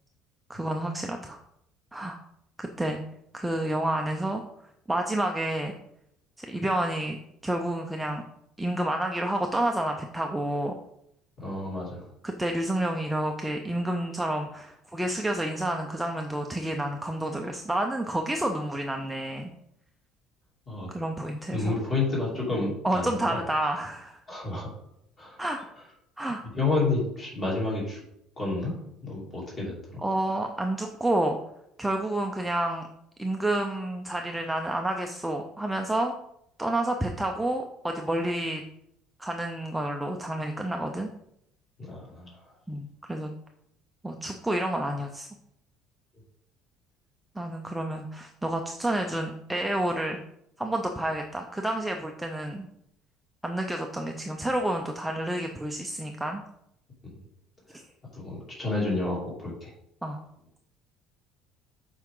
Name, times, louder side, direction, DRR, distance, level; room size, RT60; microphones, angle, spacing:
voice 1, 0.5-1.4 1.9-2.2 2.6-3.0 3.3-4.4 4.9-5.8 6.4-7.2 7.4-8.2 8.6-10.8 12.2-19.5 20.9-21.7 22.8-24.2 25.4-25.7 26.2-26.4 30.0-31.4 31.8-32.8 33.2-36.1 36.6-38.6 39.2-41.1 42.7-43.3 44.0-45.3 47.4-50.2 50.6-52.7 53.4-56.4 60.0-60.2, right 1 dB, 5° right, 3 dB, 0.4 m, -29 dB
voice 2, 11.4-12.0 20.7-20.9 21.5-23.4 24.3-24.7 25.2-25.4 26.5-28.0 28.4-28.8 29.0-30.0 41.8-42.3 57.7-57.8 58.1-59.7, left 3 dB, 25° left, -4 dB, 2.8 m, -30 dB
7.3 x 4.6 x 3.7 m, 0.77 s
cardioid pair, 155°, 0 cm